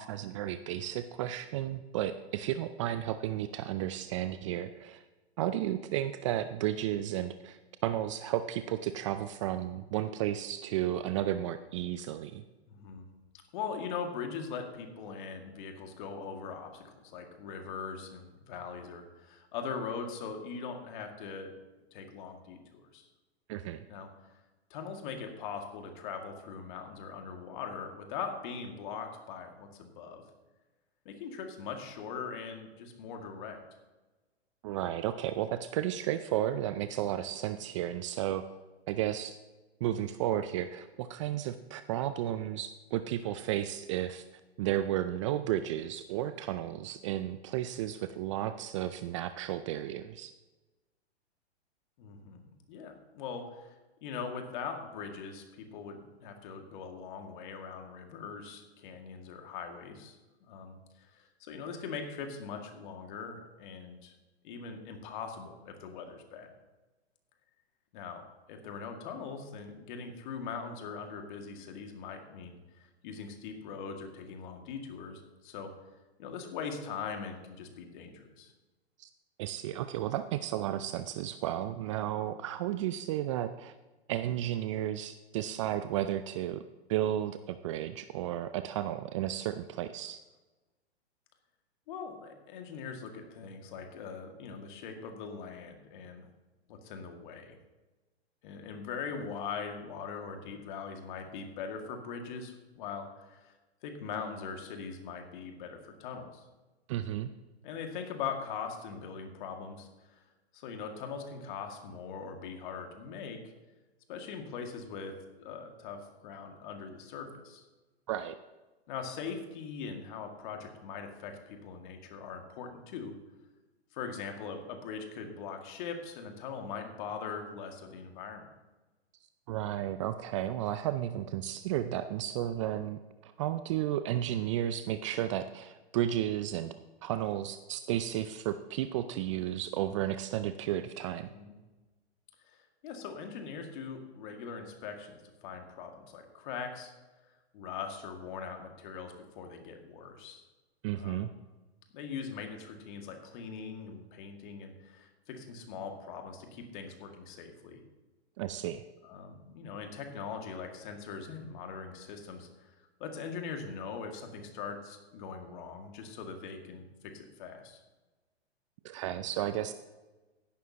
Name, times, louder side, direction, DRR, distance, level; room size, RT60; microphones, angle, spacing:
voice 1, 0.0-5.0 5.4-12.4 23.5-23.8 34.6-38.4 38.9-39.4 39.8-44.2 44.6-50.3 79.0-79.1 79.4-83.7 84.1-86.6 86.9-90.2 106.9-107.3 118.1-118.4 129.5-136.8 137.0-141.3 150.8-151.3 158.4-158.8 168.8-169.7, right 12 dB, 30° right, 12 dB, 0.4 m, -33 dB
voice 2, 12.7-13.0 13.5-21.5 21.9-23.1 23.9-24.1 24.7-30.2 31.1-33.6 52.0-52.4 52.7-53.8 54.0-60.2 60.5-64.1 64.4-66.5 67.9-75.7 76.2-78.5 91.9-96.3 96.7-97.6 98.4-103.5 103.8-106.5 107.6-110.2 110.5-113.5 114.1-117.7 118.9-123.2 123.9-128.5 141.3-141.5 142.4-146.9 147.5-150.4 151.0-151.3 151.9-157.8 159.0-162.7 163.0-167.8, left 6 dB, 45° left, 4 dB, 2.2 m, -41 dB
15.5 x 11.5 x 2.9 m, 1.1 s
figure-of-eight pair, 110°, 33 cm